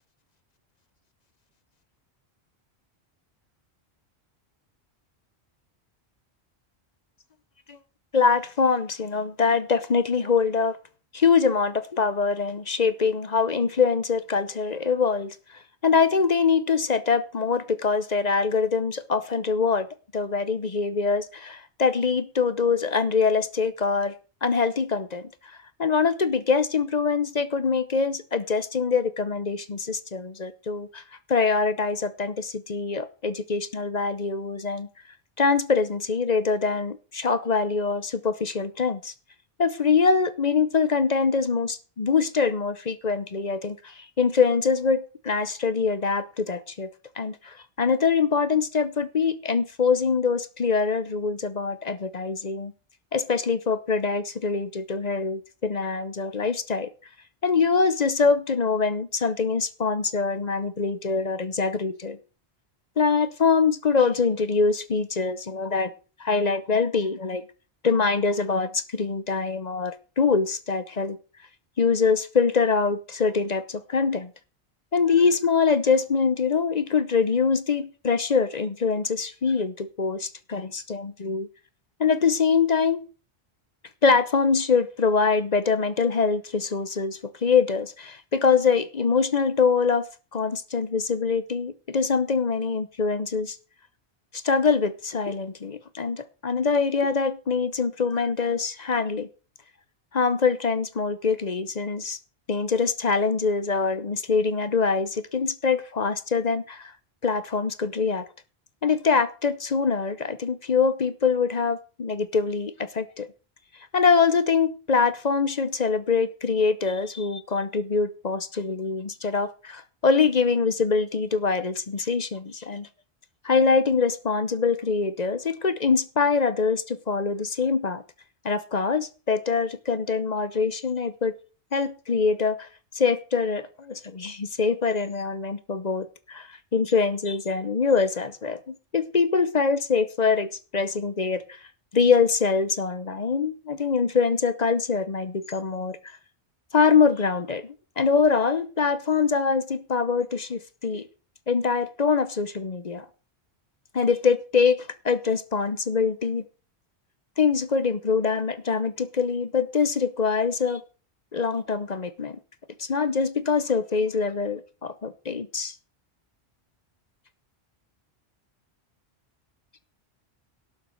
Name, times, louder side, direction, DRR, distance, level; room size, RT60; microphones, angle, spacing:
voice 1, 8.1-10.8 11.1-15.4 15.8-19.9 20.1-24.1 24.4-25.3 25.8-31.0 31.3-34.9 35.4-39.1 39.6-46.9 47.2-52.7 53.1-56.9 57.4-62.2 63.0-65.9 66.2-67.4 67.8-71.2 71.8-74.3 74.9-81.5 82.0-83.0 84.0-93.6 94.3-99.3 100.1-102.2 102.5-106.9 107.2-108.3 108.8-113.3 113.9-122.9 123.4-128.0 128.4-131.3 131.7-132.7 132.9-141.6 141.9-146.2 146.7-151.1 151.5-153.1 153.9-156.4 157.4-160.8 161.3-162.4 162.8-165.7, left 5 dB, 45° left, 14 dB, 0.8 m, -24 dB
12.0 x 7.0 x 6.4 m, 0.36 s
omnidirectional pair, 1.1 m